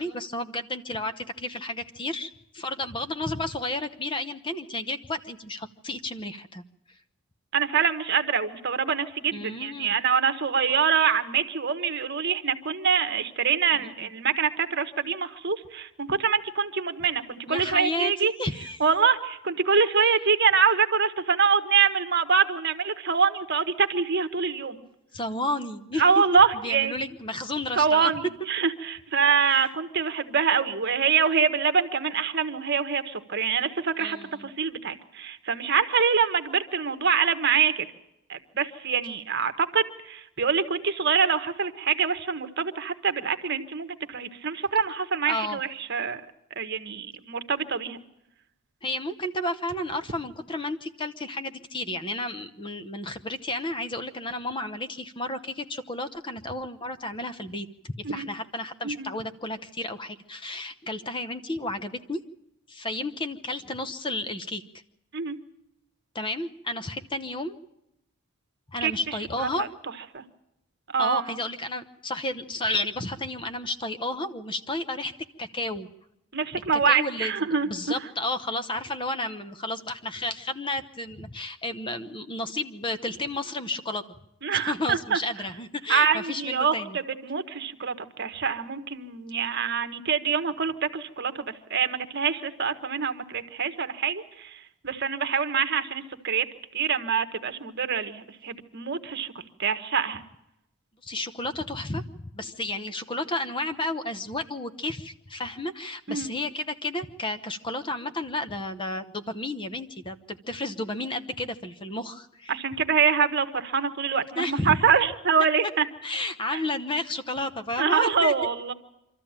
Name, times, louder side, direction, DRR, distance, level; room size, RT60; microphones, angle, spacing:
voice 1, 0.0-6.6 9.3-9.9 13.8-13.9 17.5-18.8 25.1-26.2 26.6-28.1 29.5-29.7 34.0-34.5 45.3-45.6 48.8-62.2 62.7-64.6 66.1-67.6 68.7-69.7 71.0-75.9 76.7-84.0 84.5-87.0 101.0-112.5 114.4-114.8 116.0-118.3, left 1 dB, 20° left, 10 dB, 0.9 m, -32 dB
voice 2, 7.5-18.3 18.8-24.8 26.0-26.9 27.8-37.9 38.3-46.2 46.6-48.0 58.0-58.3 58.8-59.1 65.1-65.4 68.8-68.9 69.6-69.7 70.1-70.2 70.9-71.4 76.3-77.9 84.4-85.2 85.9-96.5 96.7-100.2 106.1-106.3 112.5-115.8 116.5-116.6 117.8-118.7, right 6 dB, 50° right, 9 dB, 1.3 m, -25 dB
25.5 x 13.5 x 8.9 m, 0.86 s
head